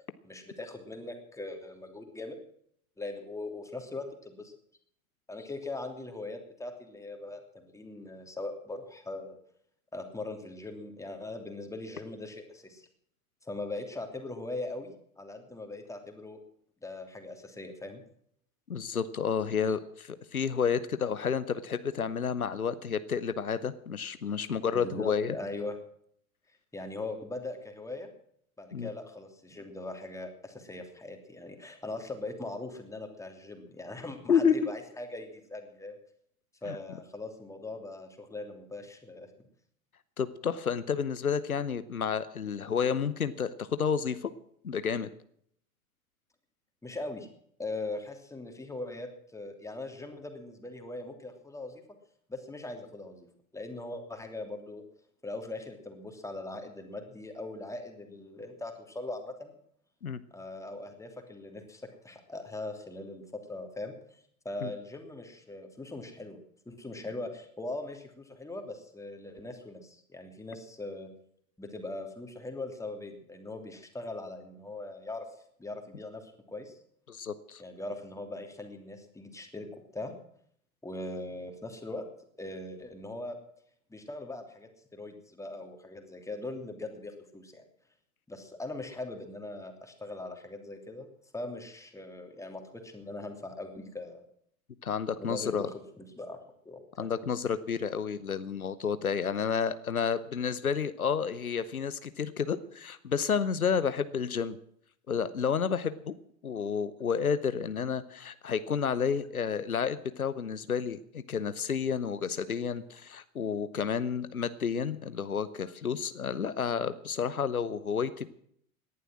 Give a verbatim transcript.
مش بتاخد منك مجهود جامد، لان وفي نفس الوقت بتتبسط. انا كده كده عندي الهوايات بتاعتي اللي هي بقى التمرين، سواء بروح اتمرن في الجيم. يعني انا بالنسبه لي الجيم ده شيء اساسي، فما بقيتش اعتبره هوايه قوي على قد ما بقيت اعتبره ده حاجه اساسيه، فاهم؟ بالظبط اه، هي ف- في هوايات كده او حاجة انت بتحب تعملها مع الوقت هي بتقلب عادة، مش مش مجرد بالظبط، هواية. ايوه. يعني هو بدأ كهوايه، بعد كده لا خلاص الجيم ده بقى حاجه اساسيه في حياتي. يعني انا اصلا بقيت معروف ان انا بتاع الجيم، يعني لما حد يبقى عايز حاجه يجي يسالني، فاهم؟ فخلاص الموضوع بقى شغلانه مبقاش. طب تحفة، انت بالنسبة لك يعني مع الهواية ممكن ت- تاخدها وظيفة؟ ده جامد. مش قوي. أه، حاسس ان في هوايات. أه، يعني انا الجيم ده بالنسبه لي هوايه ممكن اخدها وظيفه، بس مش عايز اخدها وظيفه، لان هو حاجه برضو في الاول وفي الاخر انت بتبص على العائد المادي او العائد اللي انت هتوصل له عامه. مم. أه، او اهدافك اللي نفسك تحققها خلال الفتره، فاهم؟ مم. فالجيم مش فلوسه مش حلوه، فلوسه مش حلوه. هو اه ماشي فلوسه حلوه، بس آه، لناس وناس. يعني في ناس آه، بتبقى فلوسه حلوه لسببين: ان هو بيشتغل على ان هو يعرف بيعرف يبيع نفسه كويس، بالظبط. يعني بيعرف ان هو بقى يخلي الناس تيجي تشترك وبتاع. وفي نفس الوقت آه، ان هو بيشتغلوا بقى بحاجات ستيرويدز بقى وحاجات زي كده، دول اللي بجد بياخدوا فلوس يعني. بس انا مش حابب ان انا اشتغل على حاجات زي كده، فمش آه، يعني ما اعتقدش ان انا هنفع قوي انت عندك كمدرب باخد نظرة فلوس بقى على الموضوع بتاع. عندك نظرة كبيرة قوي للموضوع ده. يعني أنا أنا بالنسبة لي آه هي في ناس كتير كده، بس أنا بالنسبة لي أنا بحب الجيم. لا- لو أنا بحبه و- وقادر إن أنا هيكون عليه آه، العائد بتاعه بالنسبة لي كنفسيا وجسديا وكمان ماديا اللي هو كفلوس، آه، لا آه، بصراحة لو هوايتي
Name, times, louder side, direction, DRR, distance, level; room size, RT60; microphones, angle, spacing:
voice 1, 0.2-2.4 3.0-4.6 5.3-9.4 9.9-12.9 13.4-16.4 16.8-18.0 24.7-25.8 26.7-28.1 28.6-36.0 36.6-39.3 46.8-47.3 47.6-51.8 52.3-53.3 53.5-54.8 55.2-59.5 60.3-63.2 63.5-66.4 66.6-71.1 71.6-75.3 75.6-76.8 77.6-80.1 80.8-82.0 82.4-83.4 83.9-87.6 88.3-91.1 91.3-94.2 95.2-97.1, left 2 dB, 5° left, 5 dB, 2.9 m, -40 dB
voice 2, 18.7-25.3 28.7-28.9 34.3-34.6 36.7-36.8 40.2-44.3 44.6-45.1 60.0-60.2 64.6-64.7 77.1-77.6 94.8-95.7 97.0-104.6 105.1-106.1 106.4-118.3, left 6 dB, 85° left, 14 dB, 0.9 m, -30 dB
18.0 x 11.0 x 6.1 m, 0.66 s
figure-of-eight pair, 85°, 42 cm